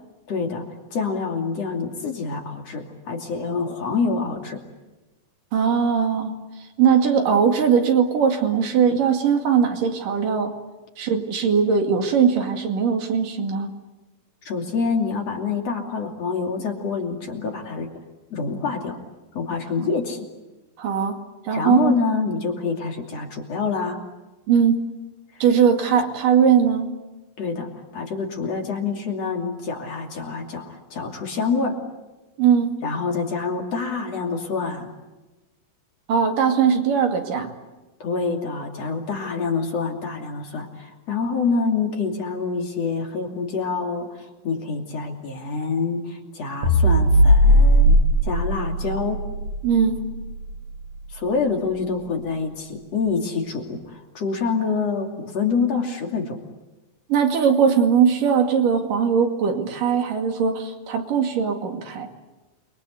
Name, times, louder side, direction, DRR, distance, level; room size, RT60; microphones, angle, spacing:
voice 1, 0.3-4.6 14.5-17.9 18.3-19.0 19.3-20.3 21.5-24.0 25.4-25.5 27.4-31.8 32.8-34.9 38.0-49.2 51.1-56.4, left 4 dB, 50° left, 3 dB, 3.7 m, -26 dB
voice 2, 5.5-6.3 6.8-10.5 11.0-13.7 19.8-19.9 20.8-21.2 21.5-22.0 24.5-24.8 25.4-26.9 32.4-32.7 36.1-37.5 49.6-50.0 57.1-62.1, right 7 dB, 70° right, 4 dB, 3.9 m, -20 dB
sound 1, 46.6-51.1, equal, 55° right, 5.2 m, -18 dB
29.0 x 23.0 x 8.3 m, 1.1 s
omnidirectional pair, 4.0 m